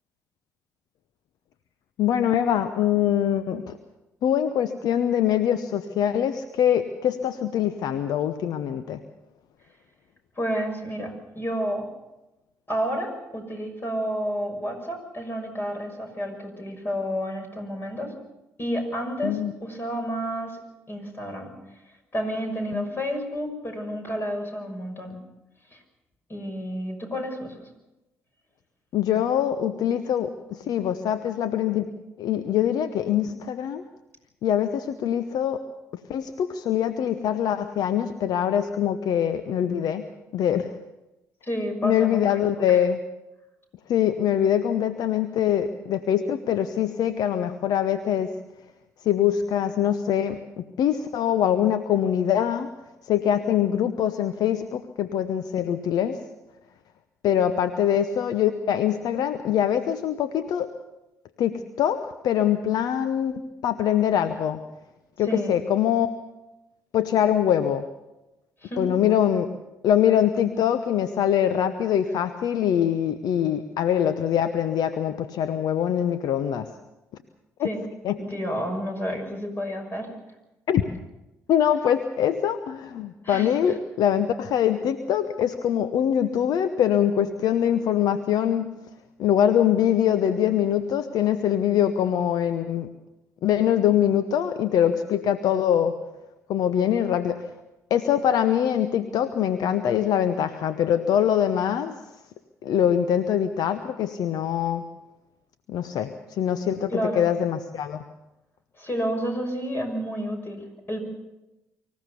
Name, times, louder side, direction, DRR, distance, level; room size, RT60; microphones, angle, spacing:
voice 1, 2.0-3.8 4.2-9.0 19.2-19.5 22.7-22.9 28.9-31.9 32.2-33.8 34.4-35.6 36.1-40.0 40.3-40.7 41.8-43.0 43.9-48.3 49.0-52.7 53.0-56.2 57.2-60.7 61.4-63.3 63.6-64.6 65.2-66.1 66.9-67.8 68.8-69.6 69.8-76.7 77.6-77.7 78.0-78.2 80.7-80.8 81.5-88.7 89.2-92.9 93.4-95.9 96.5-97.5 97.9-101.9 102.6-104.8 105.7-108.0, left 9 dB, 65° left, 11 dB, 0.9 m, -23 dB
voice 2, 10.4-11.9 12.7-18.1 18.6-20.6 20.9-21.5 22.1-25.2 25.7-25.8 26.3-27.6 41.4-42.4 42.7-42.8 65.2-65.6 68.6-68.8 77.6-77.8 78.2-80.1 83.2-83.5 106.9-107.3 108.8-111.0, equal, 30° left, 4 dB, 6.4 m, -30 dB
24.5 x 15.5 x 6.9 m, 0.98 s
hypercardioid pair, 50°, 7 cm